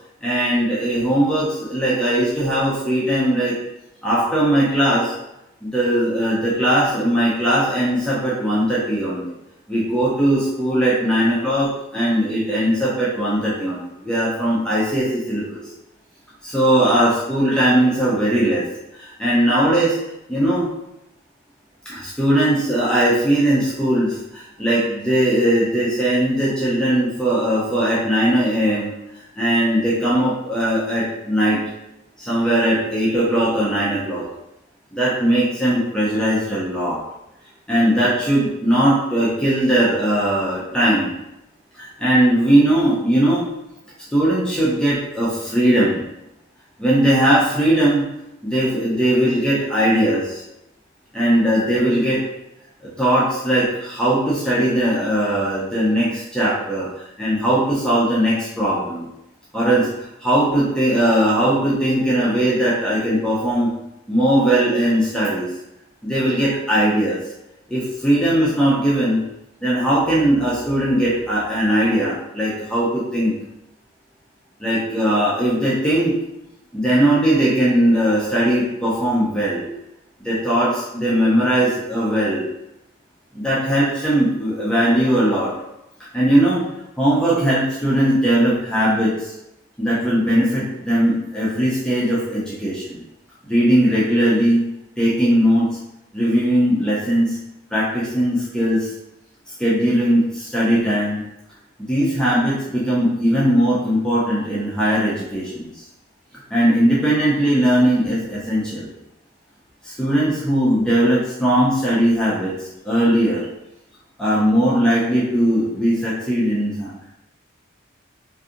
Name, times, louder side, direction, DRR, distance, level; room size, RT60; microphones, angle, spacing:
voice 1, 0.2-3.6 4.0-5.1 5.6-9.3 9.7-15.6 16.4-18.7 18.9-20.0 20.3-20.7 21.9-31.6 32.2-34.3 34.9-37.0 37.7-41.1 41.7-43.4 44.1-46.0 46.8-48.1 48.4-50.4 51.1-52.2 53.0-59.1 59.5-63.7 64.1-65.5 66.0-67.2 67.7-69.2 69.6-73.3 74.6-76.2 76.7-79.7 80.2-82.4 83.3-85.5 86.0-86.6 87.0-89.3 89.8-93.0 93.5-94.6 95.0-95.8 96.1-97.4 97.7-98.9 99.6-101.2 101.9-105.7 106.5-108.9 109.8-112.5 112.8-113.5 114.2-116.9, right 1 dB, 5° left, -8 dB, 0.4 m, -19 dB
2.6 x 2.6 x 2.4 m, 0.89 s
head